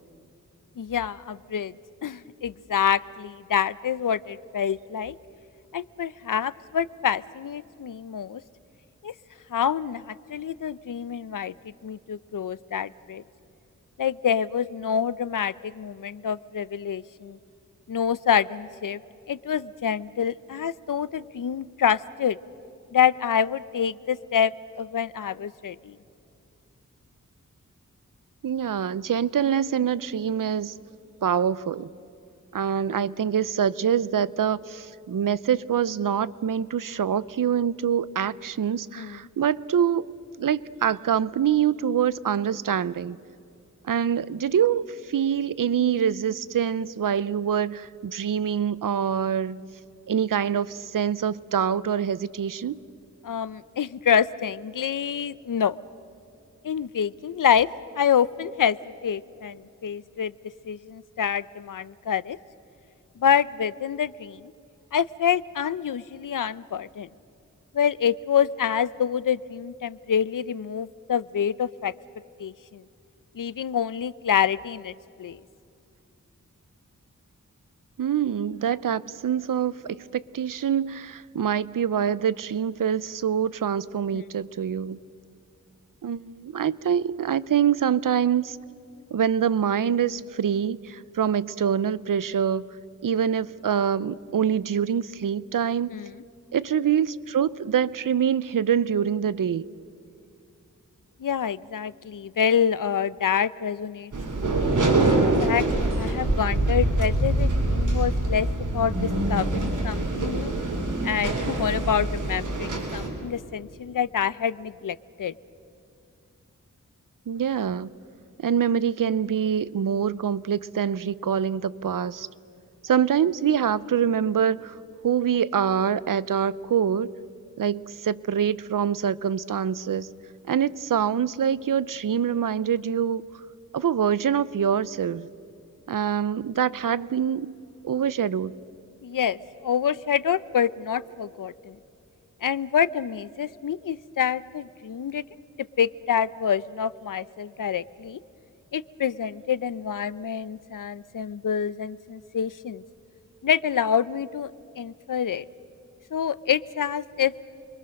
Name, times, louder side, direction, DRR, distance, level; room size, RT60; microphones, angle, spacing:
voice 1, 0.8-1.7 2.0-5.2 5.7-8.4 9.0-9.1 9.5-11.5 11.8-13.2 14.0-17.4 17.9-19.0 19.3-22.4 22.9-26.0 39.0-39.2 53.2-55.8 56.6-57.7 57.9-58.8 59.0-60.3 60.7-62.4 63.2-64.4 64.9-67.1 67.7-71.9 72.4-72.8 73.4-74.9 75.2-75.4 84.1-84.3 95.9-96.1 101.2-104.1 104.6-104.7 105.1-105.6 105.9-108.5 108.7-110.5 111.0-115.3 139.0-141.7 142.4-145.2 145.8-148.2 148.7-152.8 153.4-154.5 154.8-155.5 156.1-157.4, left 8 dB, 85° left, 18 dB, 0.6 m, -26 dB
voice 2, 28.4-30.7 31.2-31.9 32.5-40.1 40.4-43.2 43.8-49.6 50.1-52.8 78.0-85.0 86.0-88.6 89.1-92.6 93.0-95.9 96.5-99.7 117.3-117.9 118.4-122.3 122.8-124.7 125.0-127.1 127.6-130.1 130.5-133.2 133.7-135.3 135.9-137.5 137.8-138.6, right 8 dB, 85° right, 19 dB, 0.6 m, -25 dB
sound 1, 104.1-113.1, right 2 dB, 70° right, 4.0 m, -24 dB
29.0 x 23.5 x 6.5 m, 2.6 s
wide cardioid pair, 75°, 31 cm